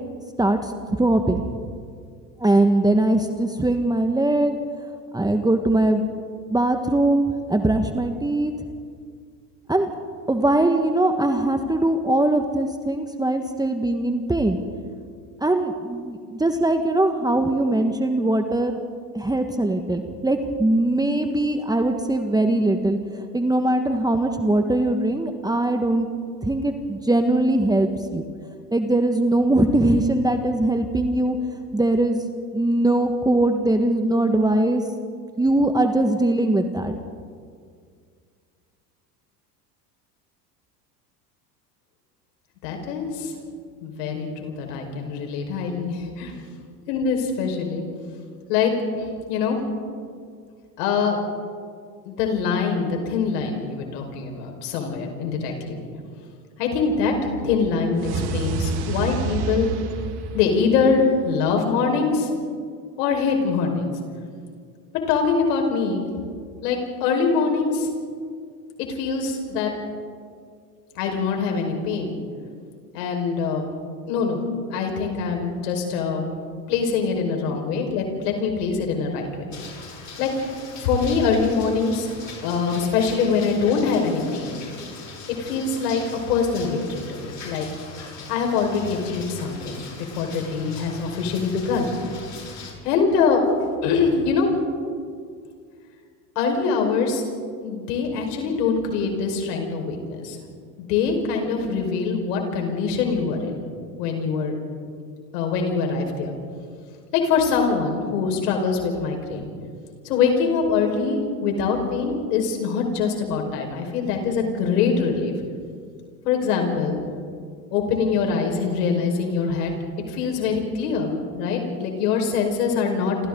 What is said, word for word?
starts throbbing. And then I just swing my leg, I go to my bathroom, I brush my teeth. And while, you know, I have to do all of these things while still being in pain. And just like, you know, how you mentioned water helps a little. Like maybe I would say very little. Like no matter how much water you drink, I don't think it genuinely helps you. Like there is no motivation that is helping you. There is no quote, there is no advice. You are just dealing with that. That is very true that I can relate highly in this especially. Like, you know, uh the line, the thin line you were talking about somewhere indirectly. I think that thin line explains why people they either love mornings or hate mornings. But talking about me, like early mornings, it feels that I do not have any pain. And uh, no, no, I think I'm just uh, placing it in a wrong way. Let, let me place it in a right way. Like for me, early mornings, uh, especially when I don't have any pain, it feels like a personal victory to me. Like I have already achieved something before the day has officially begun. And uh, you know, early hours, they actually don't create this strength or weakness. They kind of reveal what condition you are in when you are uh, when you arrive there. Like for someone who struggles with migraine, so waking up early without pain is not just about time. I feel that is a great relief. For example, opening your eyes and realizing your head, it feels very clear, right? Like your senses are not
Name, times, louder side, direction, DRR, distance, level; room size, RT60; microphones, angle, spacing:
voice 1, 0.4-1.4 2.4-4.6 5.1-6.1 6.5-8.5 9.7-9.9 10.3-14.6 15.4-18.8 19.1-26.1 26.4-28.2 28.7-31.4 31.7-32.3 32.5-34.8 35.4-36.9, right 1 dB, 10° right, 6 dB, 1.7 m, -21 dB
voice 2, 42.6-43.3 43.8-46.3 46.9-47.8 48.5-49.6 50.8-51.2 52.1-55.8 56.6-59.7 60.3-62.3 63.0-63.9 65.1-66.0 66.6-67.9 68.9-69.7 71.0-72.2 72.9-73.6 74.1-74.4 74.7-76.3 76.7-79.5 80.2-80.3 80.8-82.1 82.4-84.6 85.4-86.0 86.3-87.7 88.3-89.8 90.2-91.9 92.8-93.4 93.8-94.5 96.4-97.3 97.6-100.4 100.8-103.6 104.0-104.6 105.3-106.4 107.1-109.5 110.0-115.3 116.3-117.0 117.7-119.7 120.1-123.2, left 5 dB, 70° left, 2 dB, 5.4 m, -23 dB
sound 1, 58.0-61.1, right 4 dB, 50° right, 3.2 m, -28 dB
sound 2, 79.5-92.7, left 4 dB, 35° left, 7.9 m, -40 dB
28.5 x 28.0 x 4.0 m, 2.1 s
hypercardioid pair, 80°, 49 cm